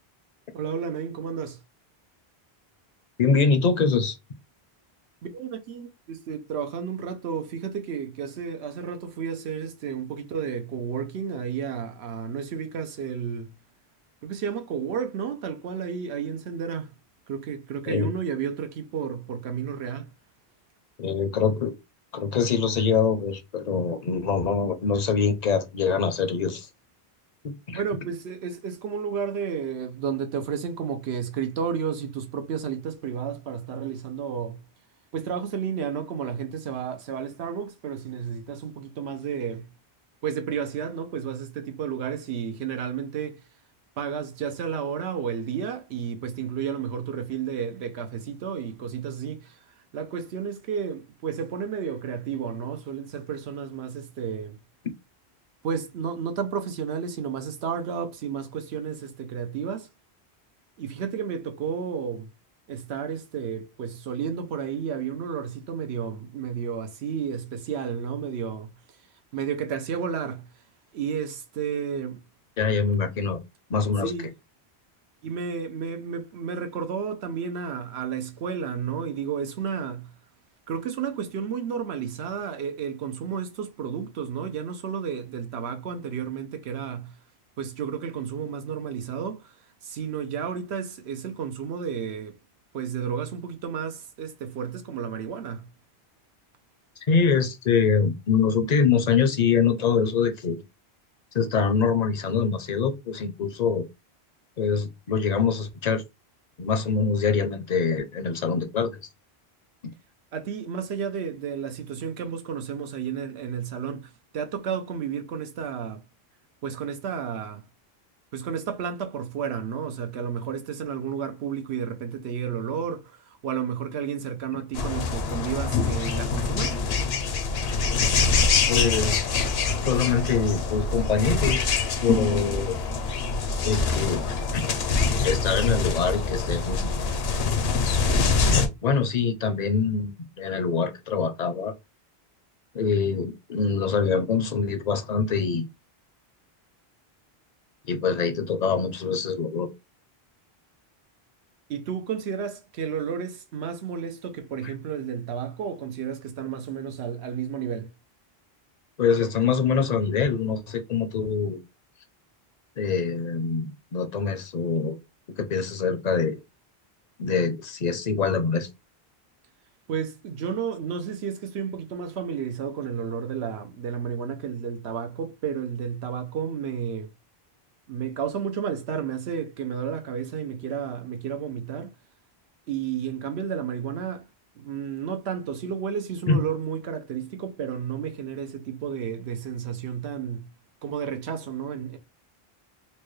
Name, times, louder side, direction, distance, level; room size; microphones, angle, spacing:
voice 1, 0.5-1.6 5.3-13.5 14.2-16.9 17.3-20.1 27.7-34.6 35.1-39.7 40.2-43.4 44.0-54.6 55.6-59.9 60.8-62.3 62.7-68.7 69.3-70.6 70.9-72.2 74.0-74.3 75.2-80.1 80.7-87.1 87.6-92.4 92.7-95.7 110.3-116.0 116.6-117.6 118.3-126.8 151.7-157.9 169.9-177.1 177.9-181.9 182.7-184.3 184.6-190.5 190.8-192.0, right 7 dB, 85° right, 0.9 m, -32 dB
voice 2, 3.2-4.2 17.9-18.1 21.0-21.7 22.1-26.7 27.4-27.8 72.6-73.4 73.7-74.1 97.1-100.6 101.3-103.8 104.6-106.0 106.6-109.0 128.7-129.2 129.8-131.6 132.0-132.8 133.6-134.2 134.5-134.6 135.2-136.9 138.4-141.7 142.7-145.7 147.9-149.7 159.0-161.6 162.8-165.0 165.4-166.4 167.2-168.7 186.3-186.4, left 5 dB, 50° left, 0.6 m, -24 dB
sound 1, 124.7-138.7, left 4 dB, 70° left, 0.9 m, -25 dB
4.3 x 2.2 x 3.1 m
omnidirectional pair, 1.1 m